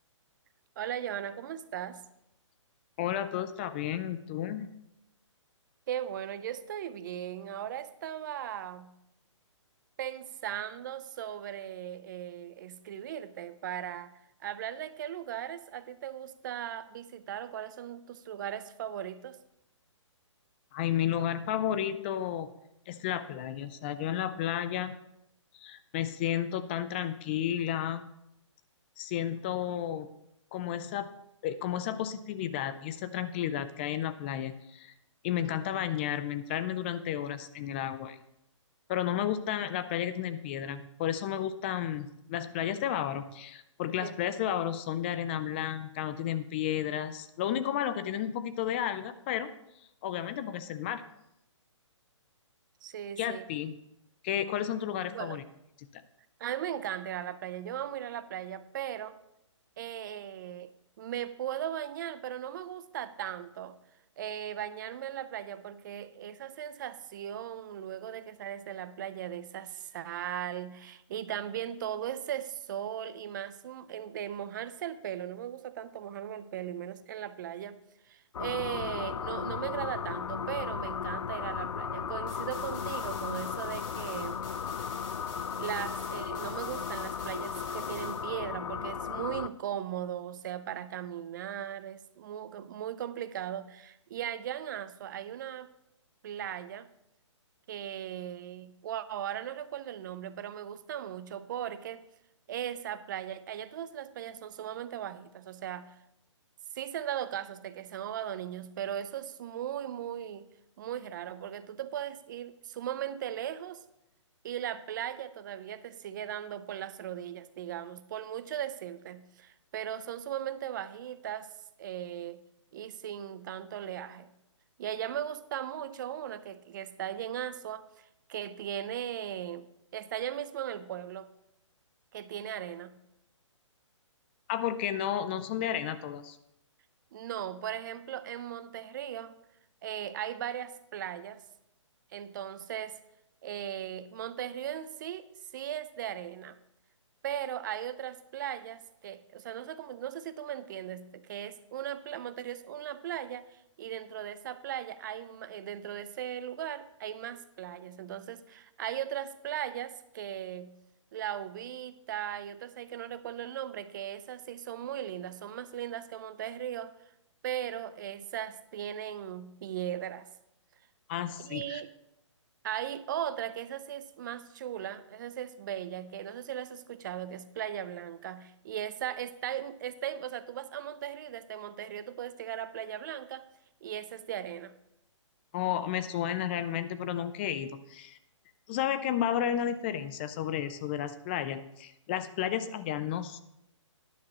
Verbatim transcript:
Hola, Joana, ¿cómo estás? Hola, ¿todo está bien? ¿Y tú? Qué bueno, yo estoy bien. Ahora estaba pensando sobre eh, escribirte para hablar de qué lugares a ti te gusta visitar o cuáles son tus lugares favoritos. Ay, mi lugar favorito es la playa. O sea, yo en la playa me siento tan tranquila, siento como esa, eh, como esa positividad y esa tranquilidad que hay en la playa. Y me encanta bañarme, entrarme durante horas en el agua. Pero no me gusta la playa que tiene piedra. Por eso me gustan las playas de Bávaro. Porque las playas de Bávaro son de arena blanca, no tienen piedras. Lo único malo es que tienen un poquito de alga, pero obviamente porque es el mar. Sí, ¿Y a sí. ti? ¿Qué, cuáles son tus lugares Bueno, favoritos para visitar? a mí me encanta ir a la playa. Yo amo ir a la playa, pero eh, me puedo bañar, pero no me gusta tanto eh, bañarme en la playa porque esa sensación luego de que sales de la playa, de esa sal y también todo ese sol y más mm, en- de mojarse el pelo, no me gusta tanto mojarme el pelo y menos en la playa. Eh, no, no me agrada tanto, pero me encanta ir a la playa. Coincido contigo con eso de que las, eh, no me gustan las playas que tienen piedra porque es muy incómodo, o sea, para caminar es muy, muy complicado. Y allá en Asua hay una playa que, wow, ahora no recuerdo el nombre, pero me gusta mucho porque esa playa, allá todas las playas son sumamente bajitas, o sea, sí se han dado casos de que se han ahogado niños, pero eso es muy, muy, muy raro porque tú te puedes ir sumamente lejos y la playa todavía te sigue dando por las rodillas, digamos, por mucho decirte, pero son sumamente bajitas eh, y sin tanto oleaje. Y allá me gusta mucho una que, que está allá en Asua, que tiene, está allá mismo en el pueblo, que tiene arena. Ah, porque no, no son de arena todas. No, por ejemplo, en Monterrío eh, hay varias playas, entonces eh, Monterrío en sí sí es de arena, pero hay otras playas que, o sea, no sé cómo, no sé si tú me entiendes, que es una playa, Monterrío es una playa y dentro de esa playa hay, ma- eh, dentro de ese lugar hay más playas, entonces hay otras playas que la Ubita y otras ahí que no recuerdo el nombre, que esas sí son muy lindas, son más lindas que Monterrío, pero esas tienen piedras. Ah, sí. Y hay otra que esa sí es más chula, esa sí es bella, que no sé si la has escuchado, que es Playa Blanca. Y esa está, en- está, en- o sea, tú vas a Monterrío y desde Monterrío tú puedes llegar a Playa Blanca y esa es de arena. Oh, me suena realmente, pero nunca he ido. Tú sabes que en Bávaro hay una diferencia sobre eso de las playas. Las playas allá no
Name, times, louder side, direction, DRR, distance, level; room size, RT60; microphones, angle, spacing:
voice 1, 0.8-2.0 5.9-9.0 10.0-14.1 14.4-19.4 44.0-44.1 52.8-53.5 55.1-55.4 56.4-59.2 59.8-63.8 64.2-77.8 78.1-84.4 85.5-95.7 96.2-96.9 97.7-102.0 102.5-106.0 106.7-110.5 110.8-113.8 114.4-121.5 121.8-122.4 122.7-124.3 124.8-129.7 129.9-131.3 132.1-133.0 137.1-139.3 139.8-141.4 142.1-143.0 143.4-146.6 147.2-160.8 161.1-166.9 167.4-170.3 171.4-171.9 172.6-183.4 183.8-184.7, right 10 dB, 40° right, 13 dB, 0.6 m, -38 dB
voice 2, 3.0-4.7 20.7-22.5 22.9-25.0 25.5-28.1 29.0-30.1 30.5-31.1 31.4-34.9 35.2-38.2 38.9-49.5 50.0-51.0 53.2-53.8 54.2-55.4 55.9-56.0 134.5-136.4 171.1-171.8 185.5-188.2 188.7-193.4, left 10 dB, 20° left, 12 dB, 0.4 m, -32 dB
sound 1, 78.3-89.5, left 7 dB, 75° left, 0.5 m, -36 dB
sound 2, 82.3-88.3, left 2 dB, 45° left, 4.4 m, -49 dB
12.0 x 10.0 x 3.0 m, 0.83 s
hypercardioid pair, 150°, 16 cm